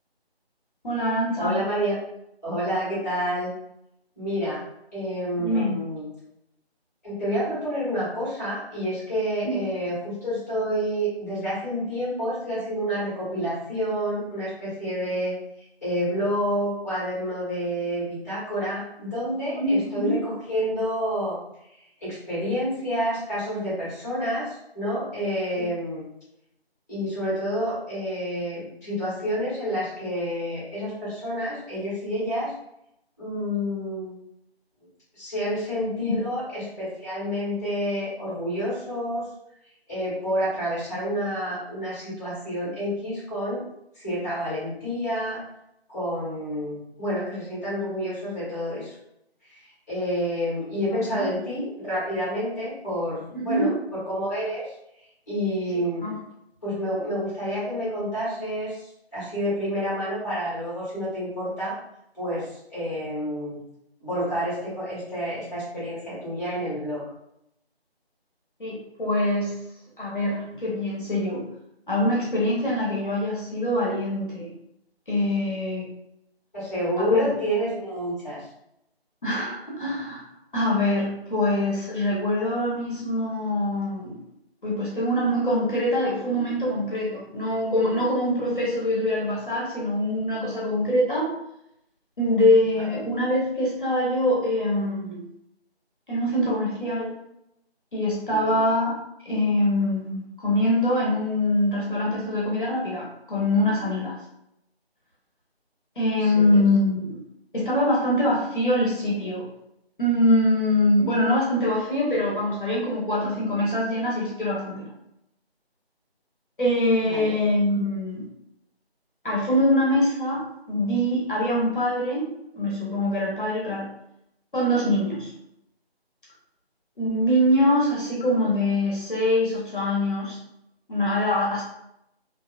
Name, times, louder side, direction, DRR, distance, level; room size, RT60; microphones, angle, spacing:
voice 1, 0.8-1.6 5.4-5.7 9.4-9.7 19.5-20.1 25.6-25.7 36.0-36.2 50.9-51.3 53.3-53.7 56.0-56.2 68.6-69.5 70.0-71.4 71.9-74.5 75.1-75.9 77.1-77.3 79.2-80.2 80.5-84.2 84.6-91.3 92.2-95.2 96.1-97.1 97.9-99.0 99.3-104.1 106.0-107.2 107.5-109.4 110.0-114.9 116.6-118.3 119.2-120.4 120.7-122.2 122.5-123.9 124.5-125.3 127.0-130.4 130.9-131.6, left 1 dB, 50° left, -5 dB, 0.9 m, -24 dB
voice 2, 1.4-2.0 2.4-3.5 4.2-4.6 4.9-6.1 7.0-15.4 15.8-21.4 22.0-26.1 26.9-32.5 33.2-34.2 35.1-39.2 39.9-43.6 43.9-45.4 45.9-48.9 49.5-49.6 49.9-54.7 55.3-56.1 56.6-58.9 59.1-61.7 62.2-63.6 64.0-67.0 76.5-78.4 92.7-92.9 98.3-98.6 106.2-106.6 117.0-117.4, equal, 15° left, -10 dB, 1.0 m, -29 dB
2.9 x 2.3 x 2.3 m, 0.81 s
figure-of-eight pair, 160°, 32 cm